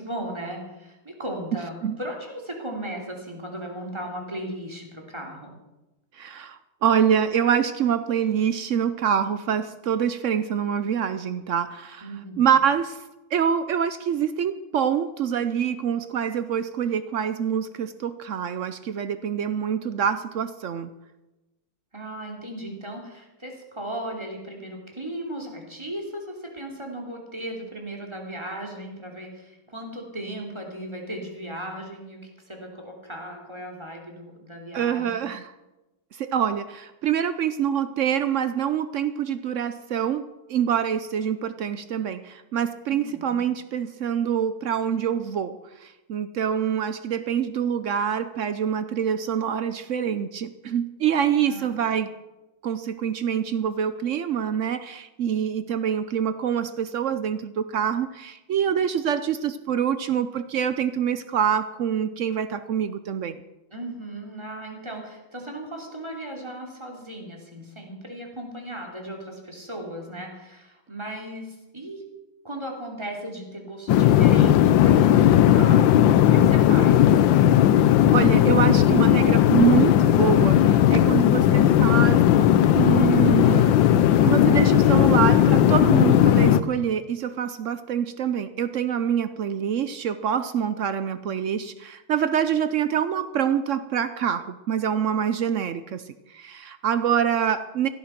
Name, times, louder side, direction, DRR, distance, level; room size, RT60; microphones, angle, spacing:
voice 1, 0.0-5.5 12.0-12.5 21.9-35.3 42.9-43.4 51.4-51.7 63.7-72.0 72.4-77.2 95.3-95.4, right 1 dB, 15° right, 0 dB, 3.0 m, -37 dB
voice 2, 6.2-12.1 12.4-13.0 13.3-20.9 34.7-35.5 36.1-52.1 52.6-63.4 77.8-82.3 82.7-83.8 84.2-96.0 96.3-97.9, right 8 dB, 80° right, 12 dB, 0.6 m, -25 dB
sound 1, 73.9-86.6, left 11 dB, 80° left, 1.4 m, -17 dB
17.0 x 12.5 x 5.9 m, 1.0 s
omnidirectional pair, 2.1 m